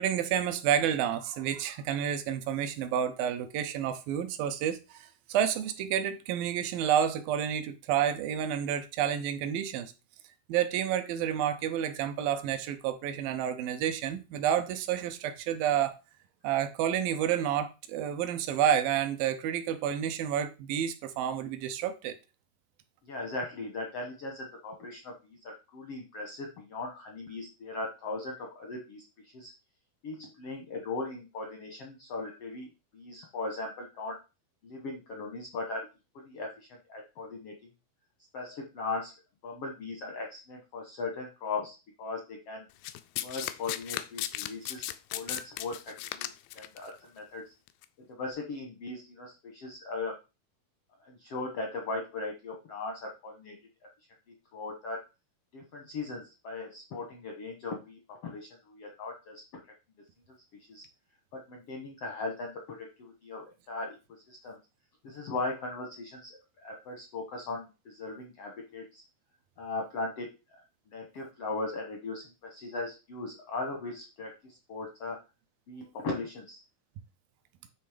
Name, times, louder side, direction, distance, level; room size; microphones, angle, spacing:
voice 1, 0.0-9.9 10.5-16.0 16.4-22.2, right 9 dB, 80° right, 2.4 m, -29 dB
voice 2, 23.0-29.1 29.3-29.5 30.0-32.7 32.9-34.2 34.6-35.9 36.2-37.5 38.3-39.1 39.4-42.7 43.2-46.3 46.5-47.5 48.1-50.1 51.0-53.6 54.5-55.0 55.5-59.4 60.7-60.8 61.3-64.0 64.3-64.6 65.0-66.4 66.6-69.0 69.6-70.3 70.9-75.2 75.7-76.6, left 3 dB, 70° left, 1.4 m, -38 dB
Domestic sounds home sounds, 42.8-46.8 47.7-47.9, left 14 dB, 90° left, 2.5 m, -36 dB
9.5 x 3.3 x 4.9 m
omnidirectional pair, 4.4 m